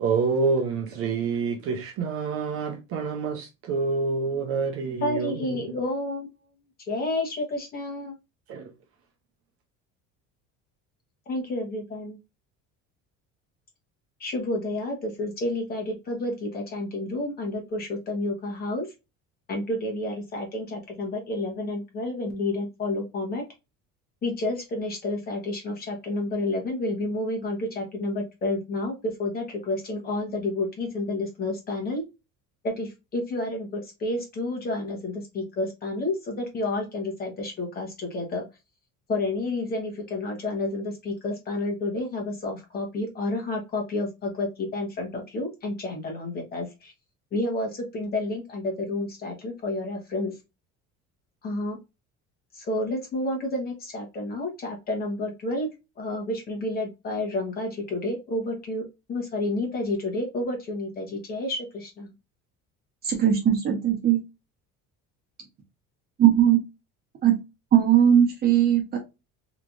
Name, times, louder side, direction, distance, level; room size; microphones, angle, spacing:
voice 1, 0.0-5.6 8.5-8.6, right 4 dB, 45° right, 0.7 m, -27 dB
voice 2, 5.0-6.3 6.9-8.2 11.3-12.2 14.2-18.9 19.5-23.4 24.2-32.0 32.6-38.4 39.1-46.9 47.3-50.3 51.4-51.8 52.5-55.7 56.0-62.1, left 2 dB, 30° left, 1.0 m, -30 dB
voice 3, 63.0-64.2 66.2-66.6 67.2-67.4 67.7-69.0, right 10 dB, 30° right, 1.1 m, -19 dB
3.3 x 3.0 x 2.5 m
cardioid pair, 175°, 32 cm